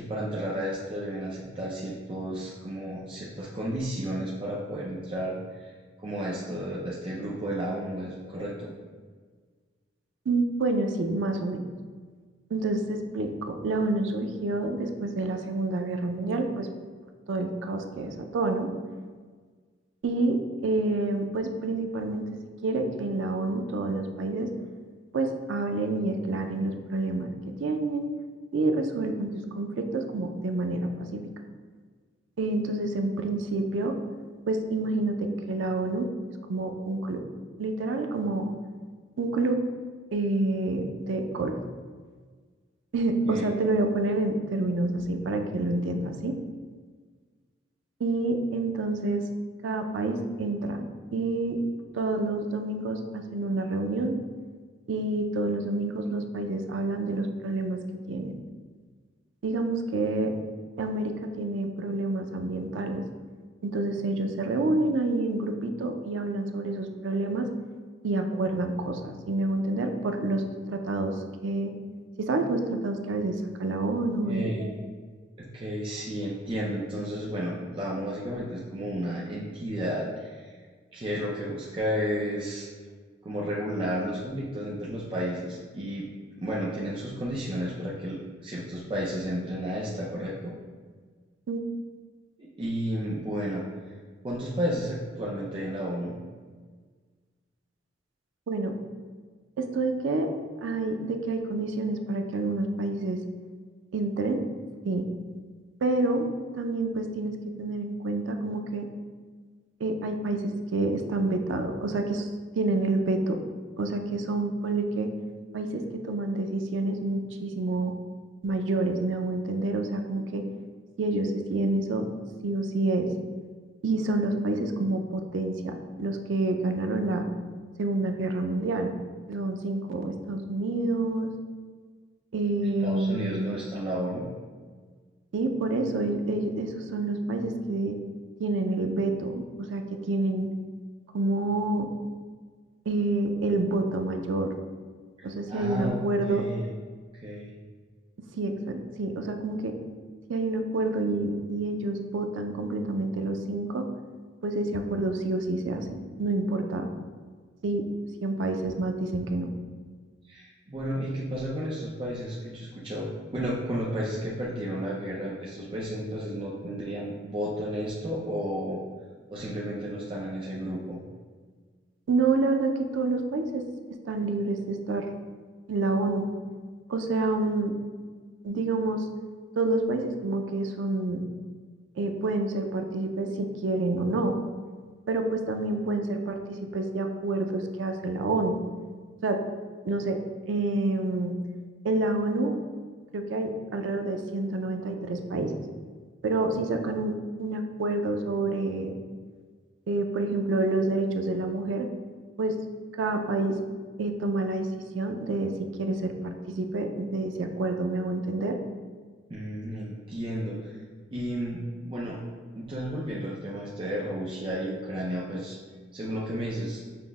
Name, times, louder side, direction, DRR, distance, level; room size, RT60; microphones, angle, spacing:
voice 1, 0.0-5.7 6.0-8.7 43.3-43.4 74.3-74.7 75.4-80.5 80.9-82.7 83.2-86.1 86.4-90.6 92.4-93.9 94.2-96.2 132.8-134.3 145.2-146.0 146.3-146.7 147.1-147.5 160.2-168.8 169.3-171.1 209.3-210.8 211.1-212.2 212.6-215.6 215.9-216.8, equal, 25° right, -6 dB, 0.5 m, -32 dB
voice 2, 10.3-11.6 12.5-16.7 17.3-18.7 20.0-22.3 22.6-24.5 25.1-27.3 27.6-28.1 28.5-31.3 32.4-33.9 34.5-36.1 36.5-37.2 37.6-38.5 39.2-39.6 40.1-41.5 42.9-46.3 48.0-49.2 49.6-50.9 51.1-51.6 51.9-54.1 54.9-57.8 58.1-58.4 59.4-60.4 60.8-63.0 63.6-67.5 68.0-70.4 70.7-71.1 71.4-71.7 72.2-74.5 91.5-91.6 98.5-98.8 99.6-100.3 100.6-103.2 103.9-104.4 104.8-105.1 105.8-106.2 106.5-108.9 109.8-112.3 112.5-113.4 113.8-115.1 115.5-117.9 118.4-120.4 121.0-122.0 122.4-123.1 123.8-127.3 127.8-128.9 129.3-131.3 132.3-133.6 135.3-138.0 138.4-140.5 141.1-141.9 142.9-144.5 145.2-146.4 148.4-149.7 150.3-153.8 154.4-156.9 157.6-157.8 158.2-159.5 172.1-173.6 174.0-175.1 175.7-176.3 176.9-177.7 178.4-179.1 179.6-181.2 182.0-184.4 185.1-188.6 189.2-189.4 189.8-190.2 190.5-191.4 191.8-192.5 193.1-195.5 196.2-199.0 199.9-201.9 202.4-202.6 203.0-203.6 204.0-204.7 204.9-206.1 206.5-208.6, right 2 dB, 85° right, 5 dB, 0.4 m, -28 dB
5.8 x 2.1 x 3.4 m, 1.5 s
head